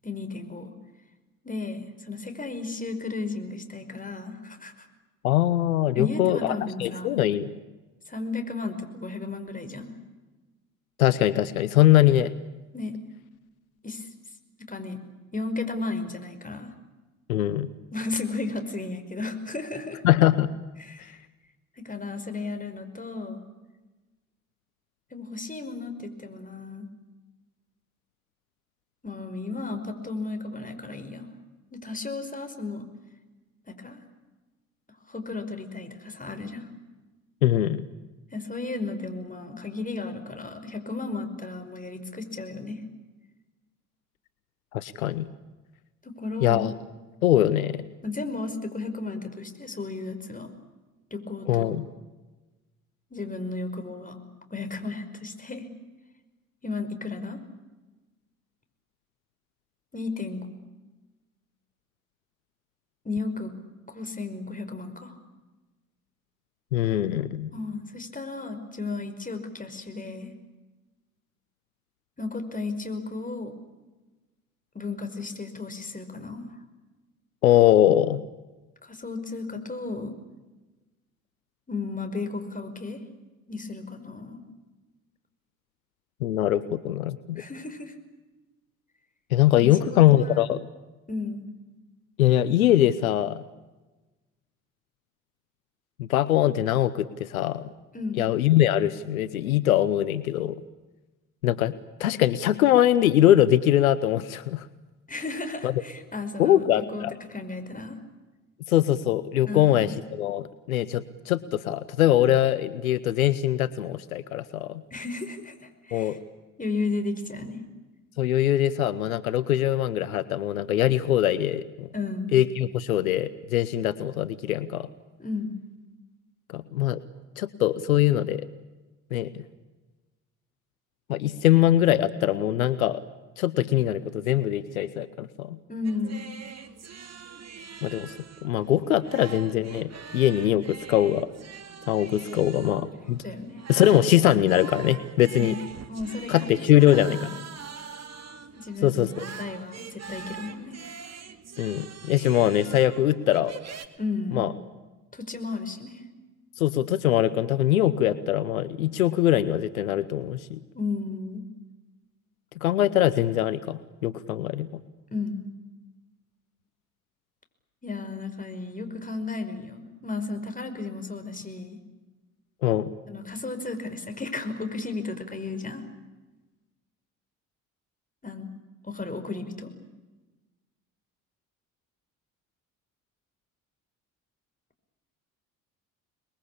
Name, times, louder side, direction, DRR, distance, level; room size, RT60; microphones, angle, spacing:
voice 1, 0.0-0.7 1.4-4.9 5.9-7.2 8.1-10.0 12.7-12.9 13.8-14.1 14.6-15.0 15.3-16.7 17.9-20.0 20.8-21.1 21.8-23.4 25.1-26.9 29.0-31.3 31.7-32.9 33.7-34.0 35.1-36.7 38.3-42.8 46.0-46.7 48.0-50.5 51.1-51.7 53.1-54.2 54.5-55.7 56.6-57.4 59.9-60.5 63.1-63.5 63.9-65.2 67.5-70.3 72.2-73.5 74.7-76.5 78.8-80.2 81.7-83.0 83.5-84.4 87.4-88.0 89.6-90.4 91.1-91.4 97.9-98.2 105.1-108.0 109.5-110.0 114.9-116.2 116.6-117.6 121.9-122.3 125.2-125.6 135.7-136.3 142.2-142.4 143.2-143.6 145.4-145.6 145.9-146.4 146.7-147.4 148.6-150.8 154.0-154.4 155.1-156.0 160.7-161.5 165.1-165.5 167.8-171.8 173.1-175.8 178.2-178.5 178.8-179.7, left 3 dB, 20° left, 7 dB, 5.4 m, -34 dB
voice 2, 5.2-6.5 6.8-7.5 11.0-12.3 17.3-17.7 20.0-20.5 21.0-21.1 37.4-37.9 44.7-45.3 46.4-46.7 47.2-47.9 51.5-51.8 66.7-67.5 77.4-78.2 86.2-87.4 89.3-90.6 92.2-93.4 96.0-97.6 98.2-100.6 101.4-101.7 102.0-104.7 105.6-105.7 106.4-107.1 108.7-114.8 115.9-116.2 118.2-121.9 122.3-124.9 126.5-127.0 127.4-128.4 129.1-129.3 131.1-133.0 133.4-135.6 137.8-138.2 138.4-141.3 141.9-143.2 143.7-145.5 146.3-147.3 148.8-149.1 151.6-153.5 154.3-154.5 156.6-160.6 162.6-164.7 172.6-172.9, left 12 dB, 85° left, 15 dB, 1.0 m, -22 dB
sound 1, 135.8-153.9, right 6 dB, 40° right, 2.6 m, -43 dB
28.5 x 21.5 x 8.6 m, 1.1 s
hypercardioid pair, 60°, 41 cm